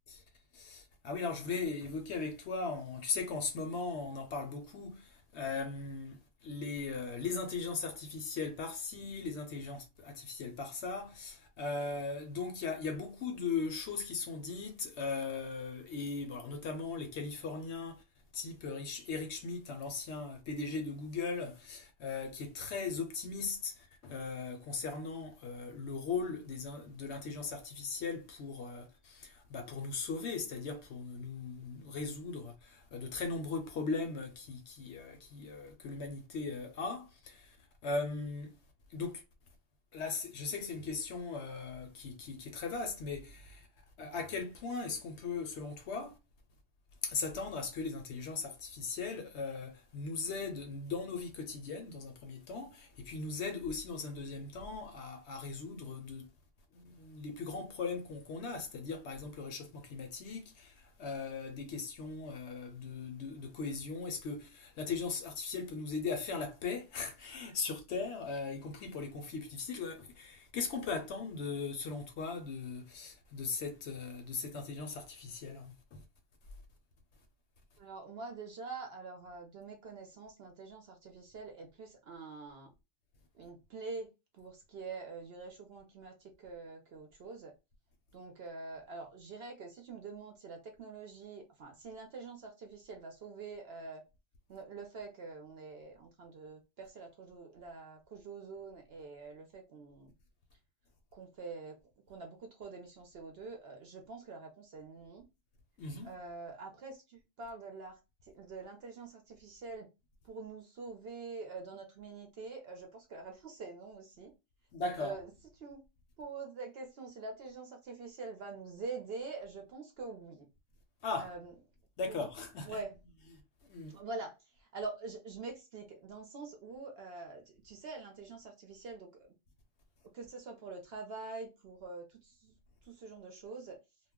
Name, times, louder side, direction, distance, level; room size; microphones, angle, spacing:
voice 1, 0.5-18.0 18.3-37.6 37.8-38.6 38.9-39.2 39.9-43.7 44.0-46.2 47.0-56.3 56.7-76.0 105.8-106.1 114.7-115.1 121.0-121.3 122.0-122.8 123.7-124.0, left 4 dB, 65° left, 0.8 m, -39 dB
voice 2, 77.8-82.7 83.3-84.1 84.3-87.5 88.1-94.0 94.5-100.1 101.1-101.8 102.1-105.2 106.0-109.9 110.2-114.3 115.0-115.3 115.6-115.8 116.2-120.5 121.2-121.5 122.1-122.3 122.6-123.0 123.9-129.3 130.1-132.6 132.8-133.8, right 3 dB, 60° right, 0.7 m, -45 dB
2.3 x 2.1 x 3.4 m
omnidirectional pair, 1.4 m